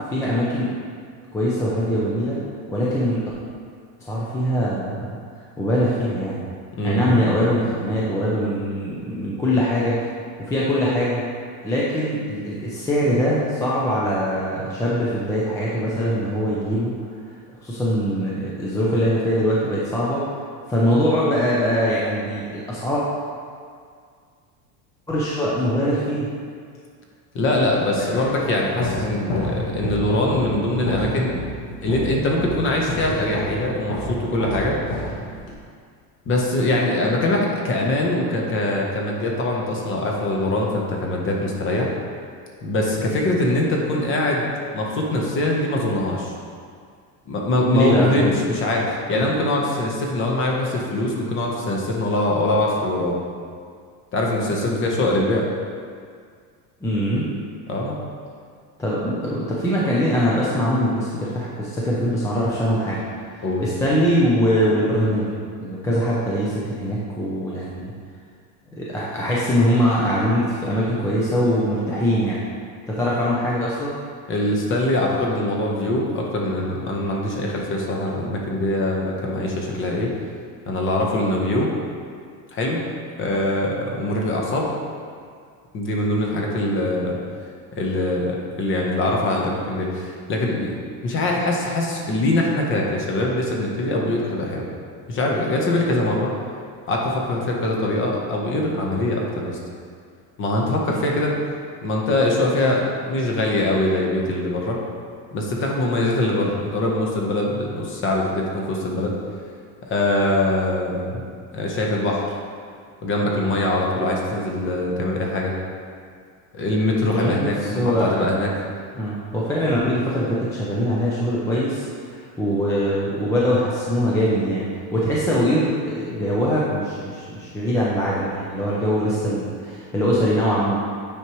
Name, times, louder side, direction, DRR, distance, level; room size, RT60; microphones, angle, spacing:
voice 1, 0.1-0.7 1.3-2.4 2.7-3.2 4.0-5.2 5.6-6.4 6.8-10.1 10.5-11.2 11.6-16.9 17.6-20.2 20.7-23.0 25.1-26.3 47.7-48.3 49.1-49.3 56.8-57.2 58.8-63.3 63.6-65.3 65.6-67.9 68.7-72.4 72.9-73.9 100.9-101.0 117.1-118.3 118.9-130.9, equal, 5° left, -7 dB, 0.5 m, -22 dB
voice 2, 6.7-7.4 27.3-31.3 31.8-34.8 36.3-41.9 42.6-44.5 44.7-46.3 47.3-53.2 54.1-55.5 57.7-58.0 63.4-63.6 74.3-80.1 80.7-81.7 82.5-82.9 83.2-84.7 85.7-87.2 87.7-94.7 95.1-96.3 96.9-99.6 100.4-101.4 101.8-104.8 105.3-109.1 109.9-111.2 111.5-112.3 113.0-115.5 116.5-118.5, left 1 dB, 30° left, -1 dB, 0.9 m, -23 dB
sound 1, 27.5-35.6, left 1 dB, 65° left, 1.7 m, -30 dB
8.8 x 4.8 x 3.0 m, 2.1 s
cardioid pair, 155°, 43 cm